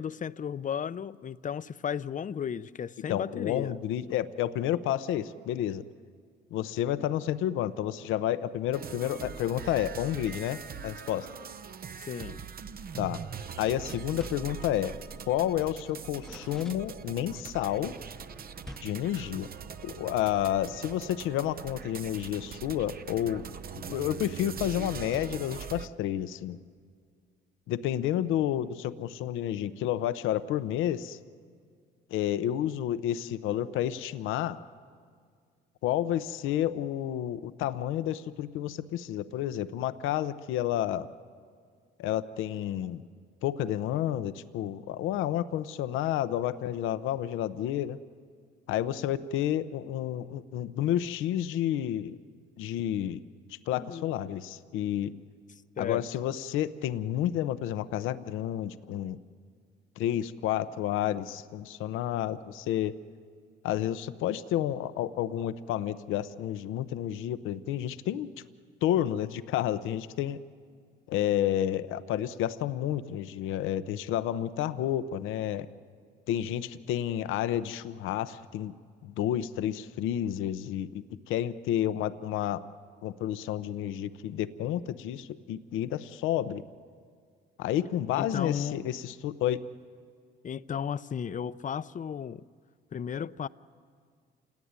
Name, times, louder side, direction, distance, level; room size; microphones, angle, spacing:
voice 1, 0.0-3.7 12.0-12.4 53.7-54.0 55.8-56.1 88.2-88.8 90.4-92.4 92.9-93.5, left 8 dB, 40° left, 0.7 m, -34 dB
voice 2, 3.1-5.8 6.5-11.3 13.0-13.2 13.6-14.9 15.3-18.0 18.8-19.5 19.8-23.4 23.7-26.6 27.7-31.2 32.1-34.6 35.8-41.1 42.0-43.0 43.4-48.0 48.7-52.2 52.6-53.2 53.5-55.1 55.8-59.2 60.0-63.0 63.6-68.3 68.8-70.4 71.1-75.7 76.3-78.7 79.0-82.6 83.0-86.6 87.6-89.6, left 11 dB, 85° left, 0.8 m, -30 dB
sound 1, 8.7-25.9, right 7 dB, 50° right, 0.9 m, -42 dB
Door, 14.0-14.6 15.7-17.4 18.6-19.1, equal, 5° left, 0.9 m, -48 dB
28.0 x 18.0 x 9.7 m
supercardioid pair, 75°, 20 cm